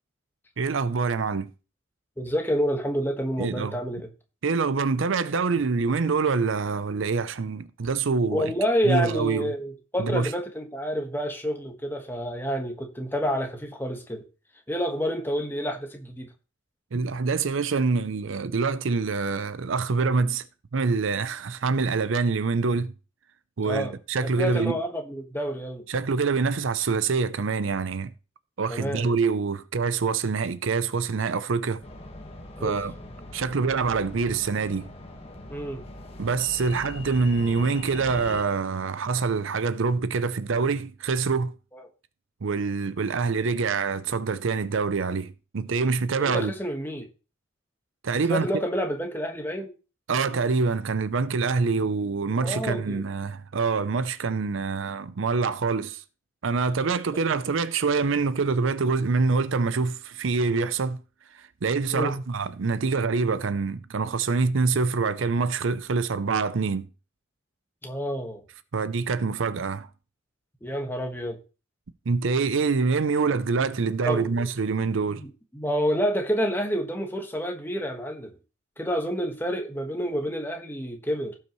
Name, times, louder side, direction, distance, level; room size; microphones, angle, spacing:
voice 1, 0.6-1.5 3.4-3.8 4.4-8.5 8.8-9.5 10.0-10.3 16.9-20.4 20.7-22.9 23.6-24.8 25.9-28.1 28.6-31.8 32.6-32.9 33.3-34.9 36.2-41.5 42.4-46.5 48.0-48.5 50.1-56.0 56.4-61.0 61.3-66.9 68.7-69.9 72.1-75.3, right 4 dB, 70° right, 0.6 m, -25 dB
voice 2, 2.2-4.1 8.3-14.2 14.7-16.3 23.6-23.9 24.2-25.9 28.7-29.1 32.6-32.7 35.5-35.8 41.7-41.8 46.2-47.1 48.3-49.7 52.2-53.0 61.9-62.1 67.8-68.4 70.6-71.4 74.0-74.5 75.1-78.3 78.8-81.4, equal, 10° left, 1.4 m, -29 dB
sound 1, 31.8-38.4, left 2 dB, 30° left, 1.4 m, -42 dB
17.0 x 5.8 x 3.1 m
head